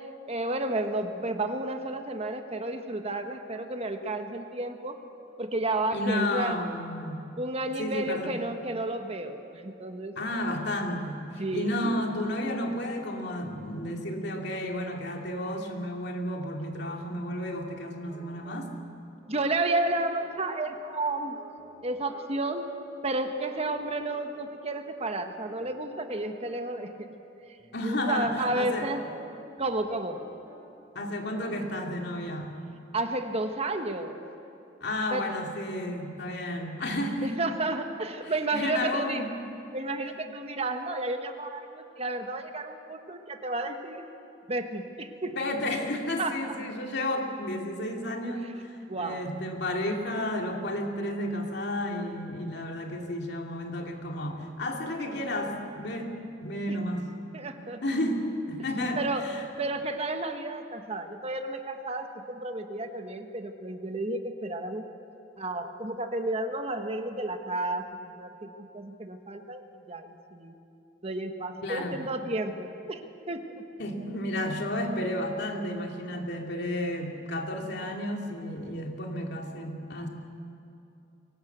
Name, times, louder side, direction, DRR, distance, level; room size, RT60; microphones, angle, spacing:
voice 1, 0.3-5.0 5.4-6.6 7.4-10.1 11.4-11.9 19.3-21.4 21.8-22.7 23.0-27.1 27.5-27.6 27.8-29.0 29.6-30.2 32.9-34.2 35.1-35.3 37.2-39.2 39.7-44.1 44.5-45.4 46.2-46.5 48.9-49.2 56.7-56.8 57.3-57.8 58.9-59.3 59.6-64.8 65.4-70.5 71.0-73.4, right 2 dB, 35° right, 6 dB, 1.3 m, -32 dB
voice 2, 5.9-7.2 7.8-8.4 10.2-18.7 27.7-28.9 30.9-32.5 34.8-37.4 38.2-39.3 45.3-57.1 57.8-59.4 71.6-72.0 73.8-80.1, left 1 dB, 60° left, 1 dB, 2.6 m, -32 dB
sound 1, 18.1-18.6 19.2-22.7 23.3-26.8 27.1-27.3 27.6-32.1, right 1 dB, 15° right, 4.3 m, -52 dB
23.5 x 18.5 x 8.0 m, 2.7 s
head